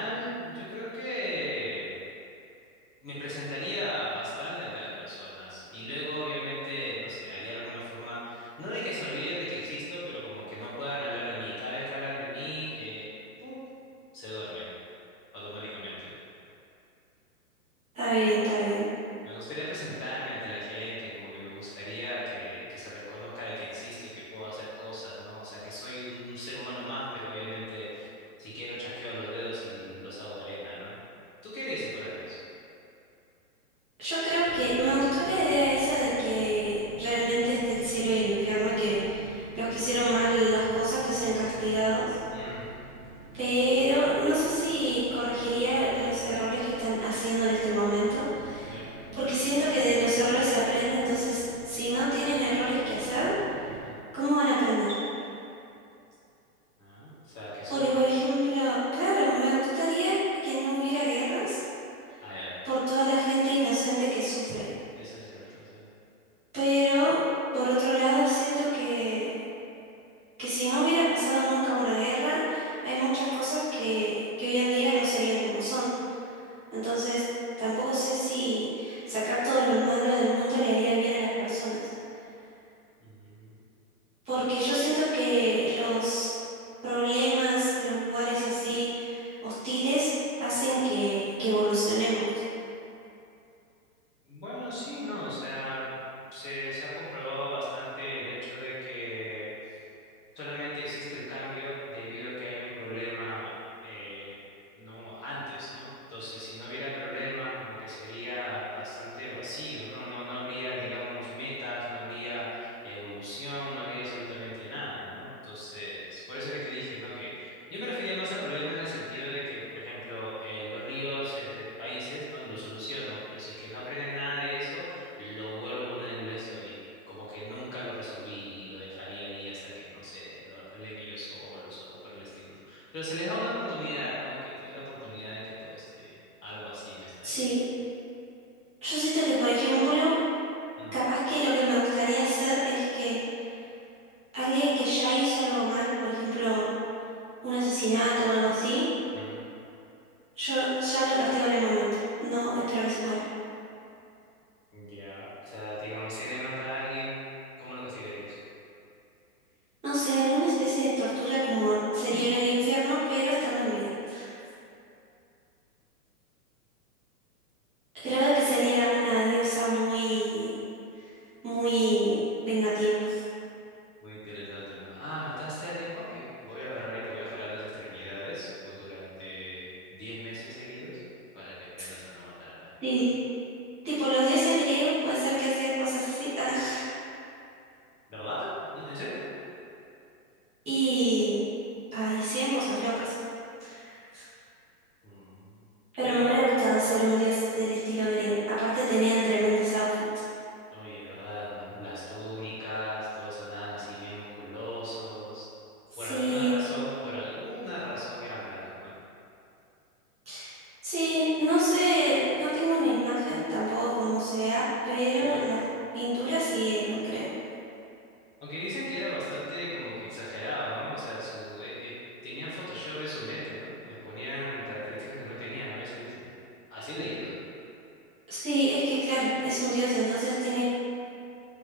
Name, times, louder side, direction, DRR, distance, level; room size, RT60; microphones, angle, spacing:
voice 1, 0.0-1.9 3.0-13.1 13.4-13.5 14.1-14.7 15.3-16.1 18.3-18.6 19.2-28.1 28.4-31.0 31.4-32.4 42.3-42.7 48.6-48.8 53.8-54.0 56.8-58.0 62.2-62.6 64.9-65.9 83.0-83.5 90.5-90.6 94.2-95.8 96.1-99.8 100.3-103.5 103.8-104.3 104.7-126.8 127.1-136.1 136.4-137.4 140.8-140.9 149.1-149.4 154.7-157.2 157.6-158.3 162.1-162.2 174.0-181.0 181.3-183.0 188.1-189.2 195.0-195.6 196.0-196.3 200.7-205.5 205.9-208.9 215.1-215.4 218.4-221.9 222.2-226.2 226.7-227.3, equal, 25° left, -10 dB, 1.2 m, -37 dB
voice 2, 17.9-18.9 34.0-42.2 43.3-48.8 49.2-53.7 54.1-54.9 57.7-60.1 60.4-61.6 62.6-64.7 66.5-67.1 67.5-69.4 70.4-75.9 76.7-77.2 77.6-81.8 84.2-86.3 86.8-90.1 90.4-92.2 137.2-137.6 138.8-140.1 140.9-143.2 144.3-146.6 147.4-148.8 150.4-151.9 152.2-153.2 159.8-164.3 167.9-170.5 171.4-173.2 181.8-181.9 182.8-183.1 183.8-186.8 190.7-191.4 191.9-193.1 193.6-194.3 195.9-200.0 206.0-206.5 210.3-210.5 210.8-215.6 215.9-217.3 228.3-230.6, right 1 dB, 15° right, -13 dB, 1.1 m, -27 dB
sound 1, 34.4-53.8, right 4 dB, 60° right, 0.7 m, -43 dB
3.4 x 3.1 x 4.8 m, 2.6 s
hypercardioid pair, 140°, 45 cm